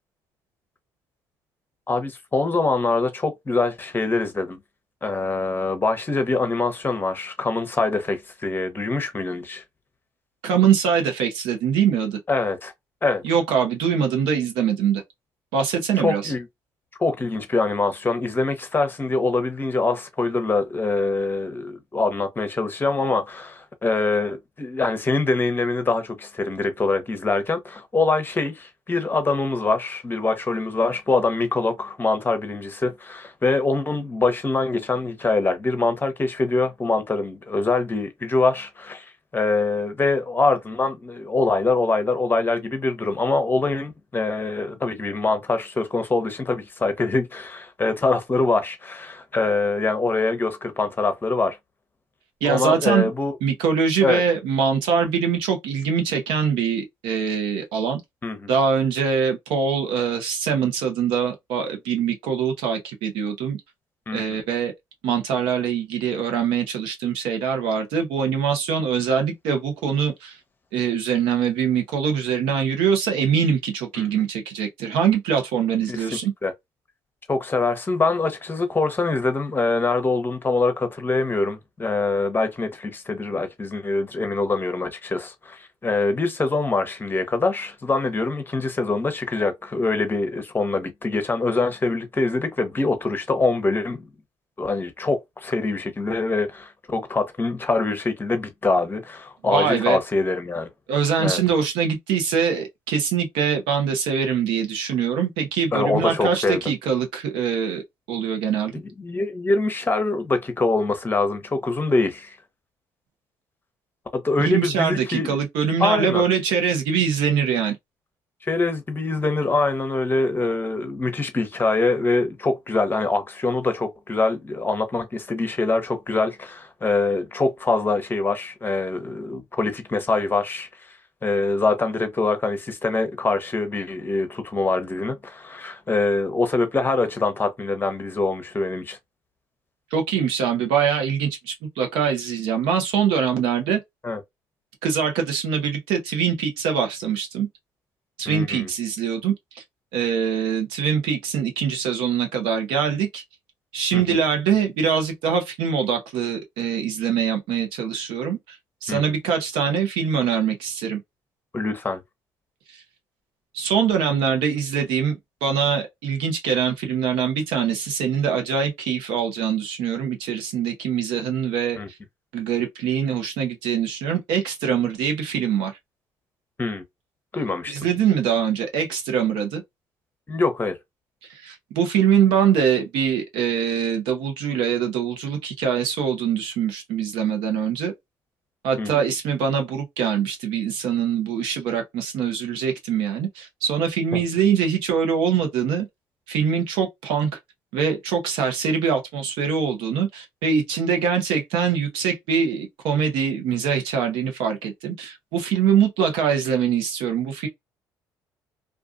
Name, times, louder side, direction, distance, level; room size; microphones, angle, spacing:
voice 1, 1.9-4.6 5.0-9.6 12.3-12.7 13.0-13.2 16.0-16.4 17.0-39.1 39.3-51.6 52.4-53.4 54.0-54.2 58.2-58.5 64.1-64.4 74.0-74.1 75.9-76.1 76.4-76.5 77.3-94.0 94.6-100.7 101.2-101.4 105.7-106.6 108.7-112.4 114.1-115.4 115.8-116.3 118.4-130.7 131.2-139.0 144.0-144.2 148.3-148.7 153.9-154.0 158.9-159.1 161.5-162.0 171.8-171.9 176.6-176.8 177.3-177.7 180.3-180.8 188.8-189.0 194.1-194.2, left 3 dB, 25° left, 0.7 m, -24 dB
voice 2, 10.4-12.2 13.2-15.0 15.5-16.3 52.4-53.1 53.4-58.0 58.5-63.6 64.1-64.7 65.0-70.4 70.7-76.3 99.5-100.0 100.9-107.8 108.1-108.7 114.4-117.8 139.9-143.8 144.8-147.5 148.2-149.6 149.9-153.2 153.7-161.0 163.5-171.8 172.3-175.7 177.7-179.6 181.3-187.9 188.6-195.9 196.3-197.3 197.7-207.5, right 7 dB, 85° right, 0.8 m, -23 dB
2.4 x 2.4 x 2.4 m
supercardioid pair, 75°, 9 cm